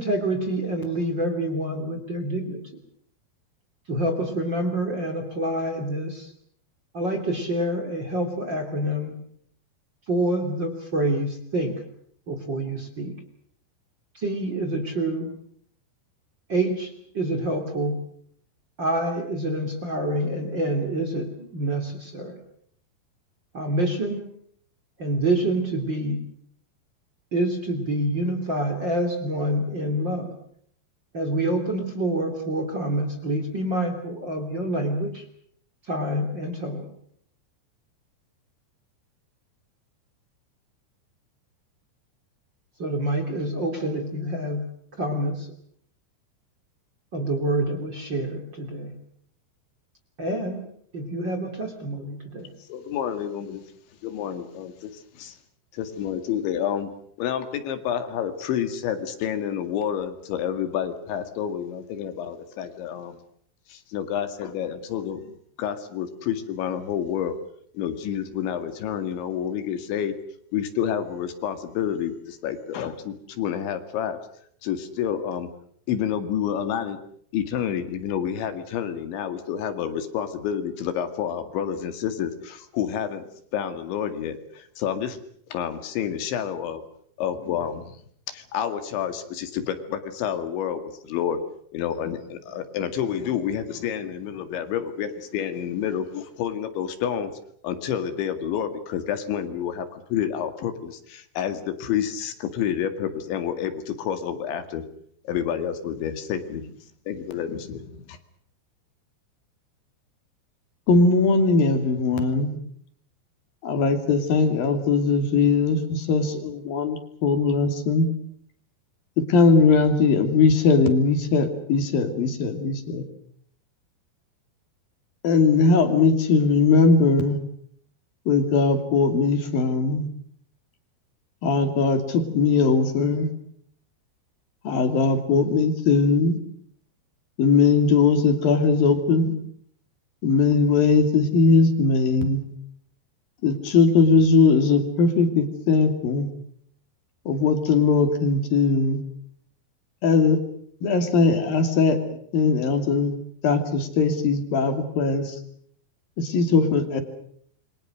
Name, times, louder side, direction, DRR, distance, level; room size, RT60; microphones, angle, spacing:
voice 1, 0.0-2.8 3.9-6.3 6.9-9.1 10.1-11.7 12.3-13.1 14.1-15.3 16.5-18.0 18.8-22.4 23.5-24.2 25.0-26.3 27.3-30.3 31.1-35.2 35.9-36.9 42.8-44.7 45.0-45.5 47.1-48.9 50.2-50.6 50.9-52.5, right 1 dB, 30° right, 5 dB, 2.9 m, -27 dB
voice 2, 52.7-53.6 54.0-55.4 55.7-56.9 57.2-63.2 63.7-67.3 67.7-70.1 70.5-74.2 74.6-75.5 75.9-77.0 77.3-83.2 83.5-85.2 85.5-86.8 87.2-88.0 88.3-91.4 91.7-97.3 97.6-104.8 105.2-106.8 107.1-108.2, left 9 dB, 85° left, 9 dB, 4.5 m, -29 dB
voice 3, 110.9-112.6 113.6-118.1 119.3-123.0 125.2-127.4 128.3-130.1 131.4-133.3 134.6-136.4 137.4-139.3 140.2-142.4 143.4-146.3 147.3-149.0 150.0-150.4 150.8-152.0 152.3-153.1 153.4-155.4 156.2-157.0, left 4 dB, 55° left, 7 dB, 4.2 m, -20 dB
28.0 x 24.5 x 6.4 m, 0.64 s
omnidirectional pair, 5.1 m